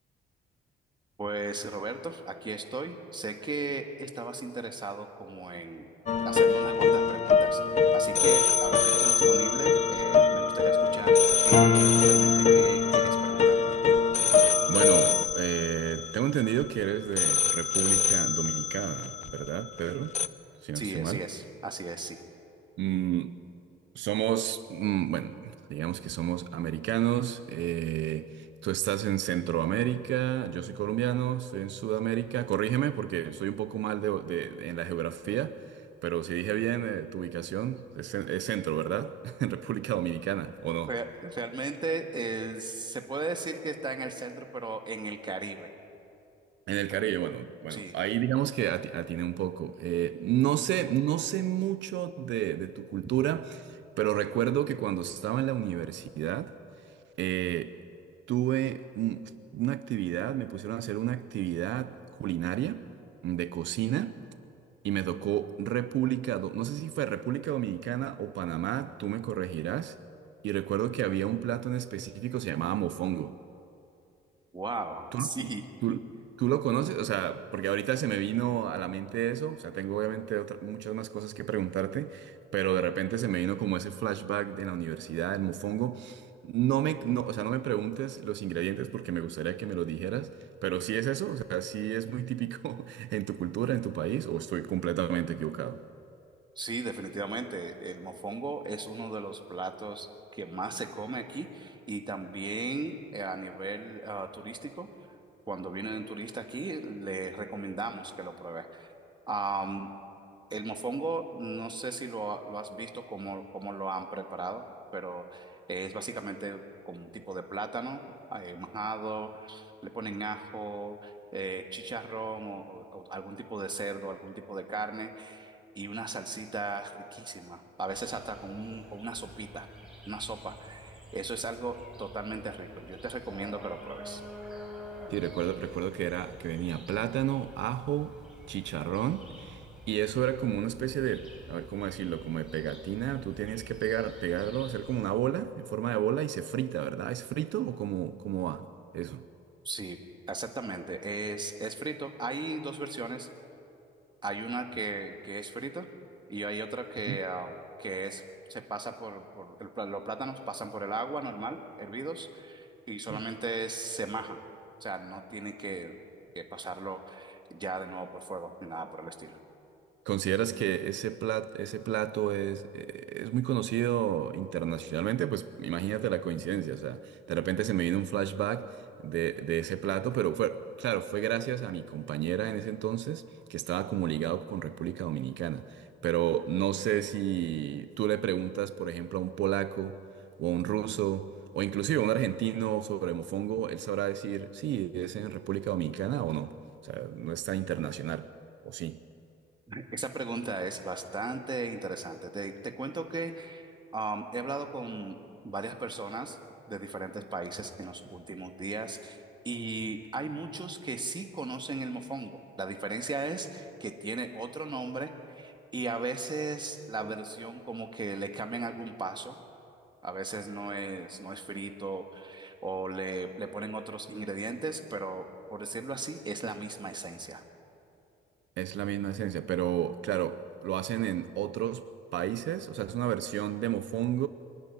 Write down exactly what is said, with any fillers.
Pues Roberto, aquí estoy. Sé que estabas interesado como en hacerme unas cuantas preguntas, así que ahora que estoy disponible, eh, me gustaría escuchar eh, realmente qué quieres preguntarme. Bueno, eh, tengo entendido que eres de República Dominicana, ¿verdad, Pedro? Si no Sí, estoy así mal. es, así es, sí. Mm, somos, mm, bueno, digamos que somos americanos. Eh, tú estás en Centroamérica, yo soy colombiano, estoy en Sudamérica. Corrígeme porque soy un poco mal de, de- en la geografía, pero si dije bien, eh, tu ubicación es, cen- es centro, ¿verdad? En República Dominicana, ¿o no? Re- realmente eh, se puede decir que está en el centro, pero en el Caribe. En el Caribe, bueno, bueno, Sí, ahí digamos que ati- atiné un poco. Eh, no sé, no sé mucho de, de tu cultura, pero recuerdo que cuando estaba en la universidad eh, tuve un- una actividad, me pusieron a hacer una actividad culinaria de cocina y me tocó República, Do- no sé si fue República Dominicana o Panamá, tú me corregirás, y recuerdo que había un plato en específico, se llamaba mofongo. wow, ¿Tú, sí. tú, tú lo conoces? O sea, porque ahorita se me vino a la mente eso, o sea, tengo obviamente otra- muchas más cosas que preguntarte, pero de repente se me vino como ese flashback de la universidad, el mofongo. No me, no, o sea, no me preguntes los ingredientes porque me gustaría que me lo dijeras, pero sí es eso, o sea, sí es muy típico en tu cultura, en tu país, o estoy completamente equivocado. Sí, definitivamente. El mofongo es uno de los platos que más se come aquí y también eh, a nivel ah, turístico, cuando viene un turista aquí, le recomendamos que lo pruebe. Am, el mofongo, no sé si lo, lo has visto cómo, cómo lo han preparado, pero es básicamente como un tipo de plátano eh, majado, le ponen ajo, eh, chicharrón o o algún tipo de cerdo, algún tipo de carne y una salsita riquísima, a veces hasta con, un- con una sopita, una sopa. Eso es algo totalmente rico. Yo te recomiendo que lo pruebes. Sí, recuerdo, recuerdo que era que venía plátano, ajo, chicharrón y eso era como una especie de, a ver cómo decirlo, como de pegatina. Tú tienes que pegar, pegarlo, hacer como una bola en forma de bola y se frita, ¿verdad? ¿Es frito o cómo, cómo va eso? Sí, exactamente. Es, es frito. Hay dos versiones. Hay una que, que es frita y hay otra que, ah, que es, se pasa por, por el pla- los plátanos pasan por el agua normal, hervidos, y solamente se majan. O sea, no tiene que, que pasarlo ya de nuevo por fuego, ni nada por el estilo. ¿Consideras que ese plat- ese plato es, eh, es muy conocido internacionalmente? Pues imagínate la coincidencia, o sea, de repente se me vino un flashback de, de ese plato, pero fue, claro, fue gracias a mi compañera en ese entonces que estaba como ligado con República Dominicana, pero no sé si tú le preguntas, por ejemplo, a un polaco o a un ruso o inclusive a un argentino sobre mofongo, él sabrá decir, sí, es en República Dominicana o no, o sea, no está internacional, o sí. Esa pregunta es bastante interesante. Te, te cuento que um, he hablado con varias personas de diferentes países en los últimos días y hay muchos que sí conocen el mofongo. La diferencia es que tiene otro nombre y a veces la versión como que le cambian algún paso. A veces no es, no es frito o le, le ponen otros ingredientes, pero por decirlo así, es la misma esencia. Es la misma esencia, pero claro, lo hacen en otros países, o sea, es una versión de mofongo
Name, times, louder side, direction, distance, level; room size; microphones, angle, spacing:
voice 1, 1.2-5.9 6.2-13.7 20.7-22.2 40.9-45.7 47.7-48.0 50.5-50.6 74.5-76.0 96.6-100.1 100.3-104.9 105.5-108.9 109.3-109.9 110.5-114.6 114.9-129.7 130.1-134.2 149.6-150.0 150.3-153.3 154.2-155.9 156.3-158.2 158.5-164.4 164.8-165.9 166.3-169.4 199.7-205.2 205.4-206.4 206.7-209.2 209.4-219.4 220.0-227.4, right 3 dB, 25° right, 1.7 m, -37 dB
sound 1, 6.1-16.7 17.2-19.8 20.1-20.3, left 6 dB, 40° left, 0.6 m, -23 dB
voice 2, 14.7-20.2 20.6-21.2 22.8-23.4 24.0-40.9 46.7-56.5 57.2-57.7 58.3-62.9 63.2-64.2 64.8-70.0 70.4-73.4 75.1-75.5 75.8-76.0 76.4-90.3 90.6-95.8 135.1-138.2 138.5-148.7 148.9-149.2 157.1-157.2 163.1-163.2 170.1-190.0 190.4-196.5 196.8-198.3 198.6-199.0 228.6-231.8 232.1-234.3, right 12 dB, 90° right, 0.6 m, -31 dB
sound 2, 127.9-145.1, equal, 5° right, 4.4 m, -48 dB
24.5 x 10.5 x 9.9 m
cardioid pair, 100°, 19 cm